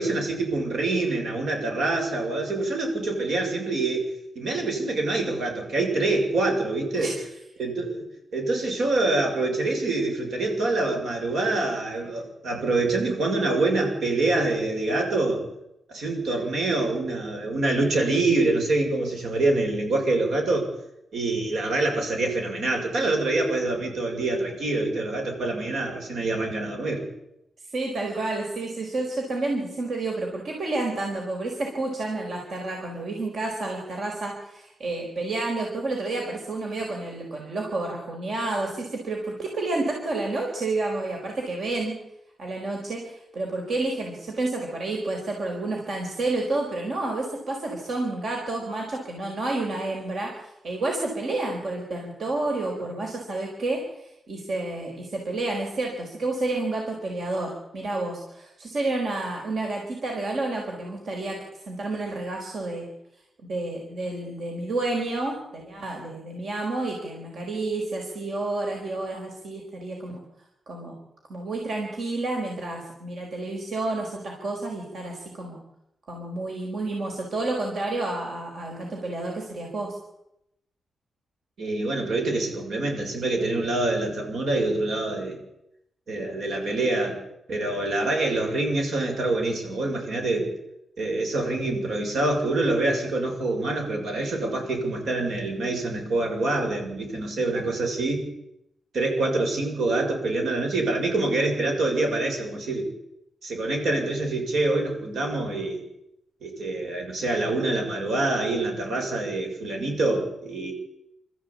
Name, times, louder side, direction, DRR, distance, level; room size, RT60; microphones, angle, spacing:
voice 1, 0.0-7.2 7.6-8.1 8.3-15.5 15.9-20.7 21.1-27.1 81.6-85.4 86.1-87.2 87.5-90.5 91.0-98.2 98.9-102.9 103.4-105.8 106.4-110.7, right 2 dB, 75° right, 2 dB, 6.7 m, -25 dB
voice 2, 27.7-41.9 42.4-61.4 61.6-62.9 63.5-70.2 70.7-71.0 71.3-75.6 76.1-80.0, right 2 dB, 60° right, 1 dB, 4.7 m, -30 dB
27.5 x 14.0 x 8.7 m, 0.82 s
wide cardioid pair, 130°, 0 cm